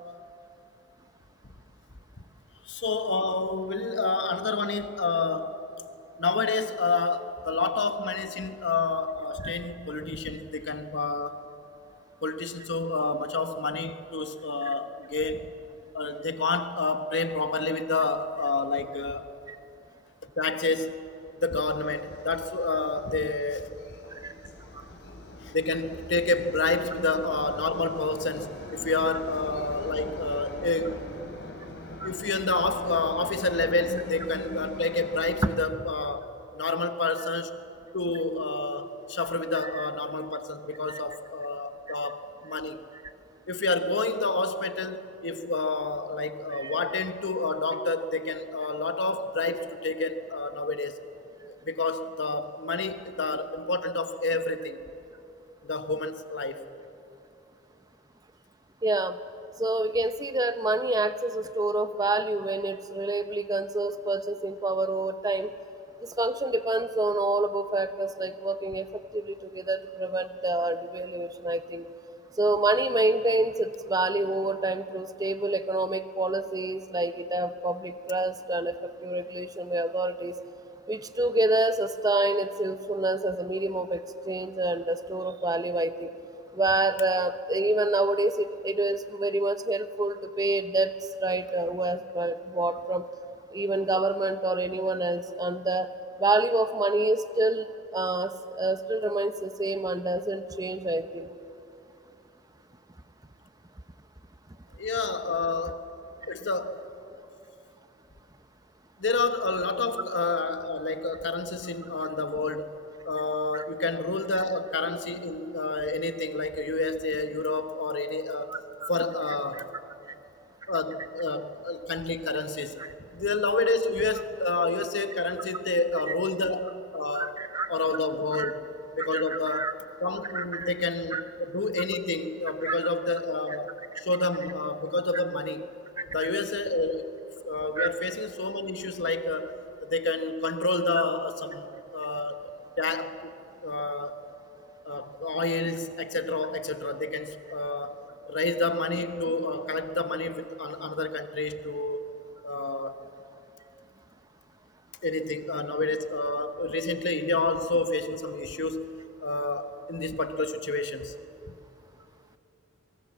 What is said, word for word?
So, uh, will uh, another one is uh, nowadays uh, the lot of money is in uh, uh, staying politicians. They can uh, politicians so uh, much of money to uh, gain. Uh, they can't uh, pay properly with the uh, like uh, taxes, the government. That's uh, they they can take a bribes with the uh, normal persons. If you are uh, like uh, a if you in the off, uh, officer levels, they can uh, take a bribes with the uh, normal persons to uh, suffer with the uh, normal persons because of uh, the money. If you are going the hospital, if uh, like uh, warden to a doctor, they can a lot of bribes to take it uh, nowadays because the money the important of everything, the human's life. Yeah, so we can see that money acts as a store of value when it reliably conserves purchasing power over time. This function depends on all above factors like working effectively together to prevent uh, devaluation, I think. So, money maintains its value over time through stable economic policies like it have public trust and effective regulation by authorities, which together sustain its usefulness as a medium of exchange and a store of value, I think. Where uh, even nowadays it, it is very much helpful to pay debts, right, uh, who has bu- bought from even government or anyone else, and the value of money is still uh, s- uh, still remains the same and doesn't change, I think. Yeah, uh, it's a there are a lot of uh, uh, like uh, currencies in on the world. Uh, you can rule the uh, currency in uh, anything like U S A, Europe, or any uh, for uh, uh, uh, country currencies. The, nowadays, U S uh, U S A currency they uh, rule the uh, around the world because of the from they can do anything uh, because of the uh, show them uh, because of the money. The U S A uh, uh, we are facing so many issues like uh, they can control the uh, some uh, ta- uh, uh, oils, et cetera, et cetera. They can uh, raise the money to uh, collect the money with an, another countries to uh, anything. Uh, nowadays, uh, recently, India also facing some issues uh, in these particular situations.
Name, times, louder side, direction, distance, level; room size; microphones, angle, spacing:
voice 1, 2.6-5.6 6.2-11.4 12.2-15.5 15.9-19.4 20.4-21.0 21.4-23.7 25.4-31.1 32.0-36.2 36.5-37.6 37.9-42.8 43.5-51.0 51.5-54.8 55.6-56.7 104.8-105.9 106.3-106.8 109.0-112.8 113.0-118.5 118.9-119.7 120.7-122.8 123.1-127.4 127.7-128.7 129.0-129.7 130.0-135.7 136.1-137.2 137.4-139.5 139.8-142.5 142.8-143.3 143.6-144.2 144.8-148.0 148.3-152.0 152.4-153.0 155.0-161.1, left 3 dB, 80° left, 1.2 m, -29 dB
sound 1, 21.5-35.6, left 1 dB, 60° left, 3.6 m, -42 dB
voice 2, 58.8-59.2 59.6-65.5 66.0-68.9 69.1-71.9 72.4-78.8 79.0-80.3 80.9-86.1 86.5-90.9 91.2-93.1 93.5-95.9 96.2-97.7 97.9-101.3 113.5-113.6 118.5-118.9 119.5-119.6 122.8-122.9 127.1-127.7 128.3-128.5 129.1-129.7 130.3-130.7 131.1-131.2 132.6-132.8 137.8-137.9, right 2 dB, 20° right, 0.8 m, -27 dB
24.5 x 23.0 x 7.4 m
head